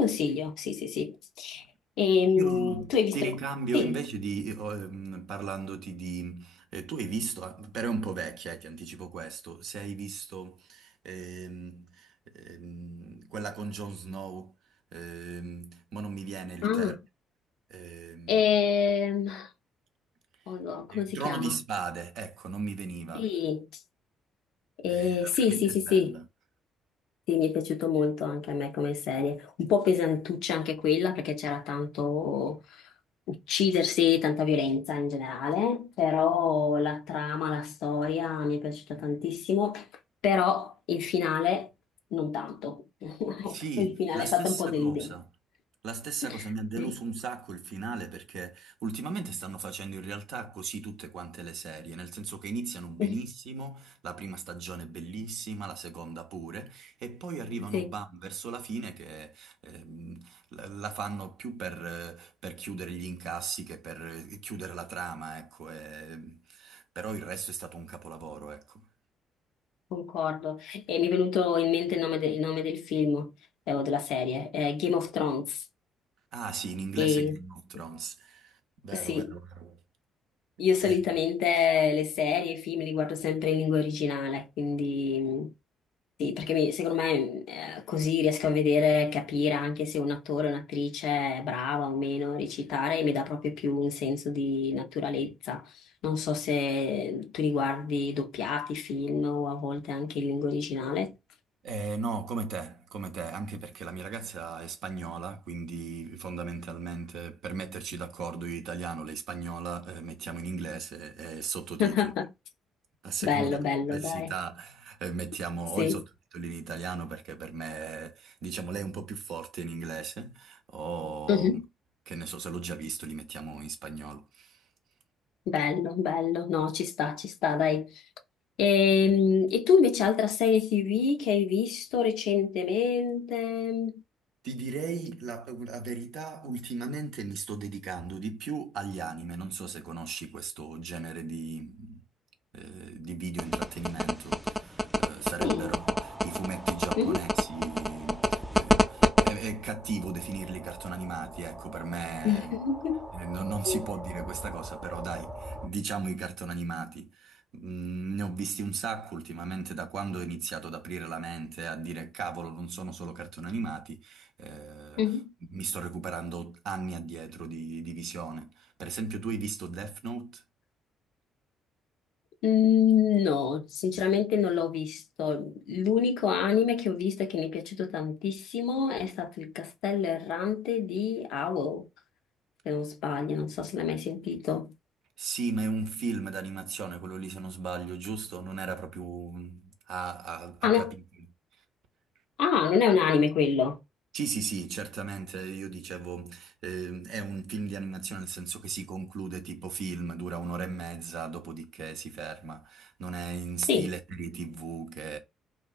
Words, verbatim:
Consiglio, sì, sì, sì. Ehm, Io tu hai ti visto... ricambio Sì, invece di, ehm, parlandoti di... eh, tu hai visto, però è un po' vecchia, eh, ti anticipo questo, se hai visto ehm, ehm, quella con Jon Snow, ehm, ma non mi viene l'iter... ah, ehm, ehm, oh no, come si Trono di chiama? Spade, ecco, non mi veniva. Sì, È eh, sì, sì, veramente sì, sì, bella. sì, mi è piaciuto molto anche a me come serie, un po' pesantuccia anche quella perché c'era tanto uccidersi, tanta violenza in generale, però la trama, la storia mi è piaciuta tantissimo, però il finale non tanto, il Sì, finale la è stato un po' stessa deludente. cosa. La stessa cosa mi ha deluso un sacco il finale perché ultimamente stanno facendo in realtà così tutte quante le serie, nel senso che iniziano benissimo, la prima stagione è bellissima, la seconda pure, e poi arrivano Sì. bam, verso la fine che ehm, la la fanno più per, eh, per chiudere gli incassi che per eh, chiudere la trama, ecco. e- Però il resto è stato un capolavoro, ecco. Concordo. E mi è venuto in mente il nome, de- il nome del film eh, o della serie, eh, Game of Thrones. Ah sì, in inglese E Game of Thrones. Vero, vero, sì, vero. io Eh, solitamente le serie, i film li guardo sempre in lingua originale, quindi mm, sì, perché mi- secondo me eh, così riesco a vedere, capire anche se un attore o un'attrice è brava o meno a recitare e mi dà proprio più un senso di naturalezza. Non so se tu li guardi doppiati, film o a volte anche in lingua originale. Eh, no, come te, come te, anche perché la mia ragazza è spagnola, quindi fondamentalmente per metterci d'accordo io italiano, lei spagnola, eh, mettiamo in inglese e sottotitoli. A seconda Bello, della bello, dai. necessità, eh, mettiamo o i Sì, sottotitoli in italiano perché per me, diciamo, lei è un po' più forte in inglese, o mhm. che ne so, se l'ho già visto, li mettiamo in spagnolo. Bello, bello. No, ci sta, ci sta, dai. Ehm, E, tu invece altra serie T V che hai visto recentemente? Ti direi la, la verità, ultimamente mi sto dedicando di più agli anime, non so se conosci questo genere di, eh, di video intrattenimento. Eh, sarebbero i fumetti Mhm. giapponesi. eh, è, è cattivo definirli cartoni animati, ecco, per me eh, non, non si può dire questa cosa, però dai, diciamo i cartoni animati. Mm, ne ho visti un sacco ultimamente da quando ho iniziato ad aprire la mente, a dire cavolo, non sono solo cartoni animati, eh, Mhm. mi sto recuperando anni addietro di, di visione. Per esempio, tu hai visto Death Note? Mm, no, sinceramente non l'ho visto. L'unico anime che ho visto e che mi è piaciuto tantissimo è stato Il Castello Errante di Owl, se non sbaglio, non so se l'hai mai sentito. Sì, ma è un film d'animazione, quello lì se non sbaglio, giusto? Non era proprio un- a, a, a Ah, no. capitoli. Ah, non è un anime quello. Sì, sì, sì, certamente, io dicevo, ehm, è un film di animazione nel senso che si conclude tipo film, dura un'ora e mezza, dopodiché si ferma. Non è in Sì. stile serie T V che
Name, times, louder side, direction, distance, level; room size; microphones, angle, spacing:
voice 1, 0.0-1.6 2.0-3.3 3.7-3.9 16.6-17.0 18.3-19.5 20.5-21.5 23.1-23.6 24.8-26.2 27.3-32.8 33.3-39.9 40.2-41.7 42.1-45.1 46.2-46.5 46.8-46.9 53.0-53.2 57.7-57.9 69.9-73.3 73.7-75.6 77.0-77.4 78.9-79.3 80.6-85.5 86.2-95.7 96.0-101.1 111.8-112.3 113.2-114.3 115.8-116.0 121.3-121.7 125.5-128.0 128.6-134.0 145.4-145.7 147.0-147.2 152.2-153.1 153.7-153.8 165.0-165.3 172.4-181.9 182.7-184.7 190.6-190.9 192.4-193.8 203.7-203.9, left 6 dB, 65° left, 0.4 m, -27 dB
voice 2, 2.4-14.5 14.9-16.9 17.7-18.4 20.5-20.6 20.9-23.3 24.9-26.2 43.4-45.3 45.8-68.9 76.3-78.6 78.8-79.8 80.8-81.0 101.6-112.1 113.0-113.6 113.9-116.0 116.3-121.6 122.1-124.6 134.4-142.0 142.5-152.6 153.1-165.2 165.5-170.4 185.2-190.9 194.1-205.2, right 5 dB, 60° right, 0.5 m, -37 dB
sound 1, 143.4-149.3, equal, ahead, 0.4 m, -25 dB
sound 2, 145.4-155.7, right 2 dB, 30° right, 0.7 m, -43 dB
2.7 x 2.2 x 2.3 m
figure-of-eight pair, 45°, 0 cm